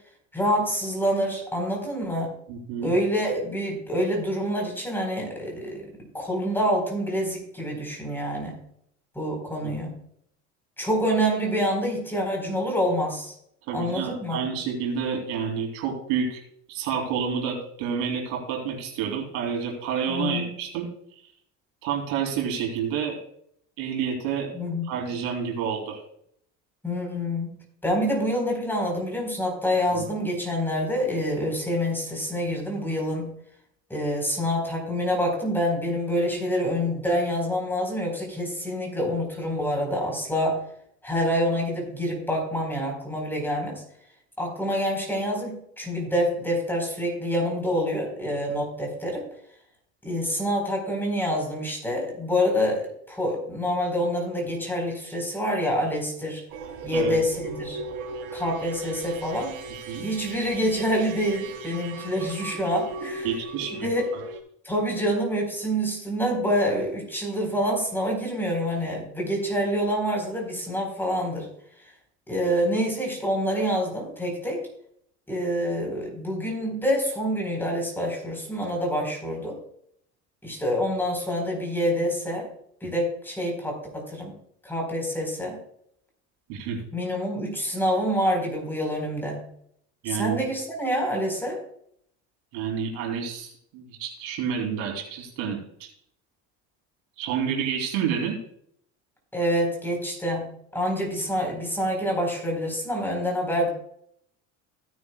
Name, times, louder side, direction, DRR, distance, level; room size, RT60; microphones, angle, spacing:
voice 1, 0.3-2.3 2.8-5.9 6.1-8.5 9.1-9.9 10.8-13.3 13.7-14.4 20.1-20.5 24.5-24.9 26.8-27.5 27.8-33.3 33.9-40.6 41.0-43.8 44.4-49.3 50.0-56.4 56.8-57.8 58.3-59.5 59.9-63.3 63.8-64.1 64.6-71.5 72.3-74.6 75.3-79.6 80.4-82.5 82.8-84.3 84.6-85.6 86.9-89.4 90.1-91.6 99.3-103.7, equal, 5° left, 0 dB, 4.5 m, -27 dB
voice 2, 2.5-2.9 9.6-9.7 13.7-16.4 16.7-20.9 21.8-23.2 23.8-24.5 24.8-26.0 29.9-30.1 56.9-57.2 59.9-60.0 63.2-63.9 86.5-86.8 90.0-90.4 92.5-95.9 97.2-98.4, right 7 dB, 85° right, 1 dB, 3.2 m, -29 dB
sound 1, 56.5-64.4, right 3 dB, 55° right, 3.5 m, -37 dB
16.0 x 9.6 x 2.4 m, 0.68 s
cardioid pair, 130°, 32 cm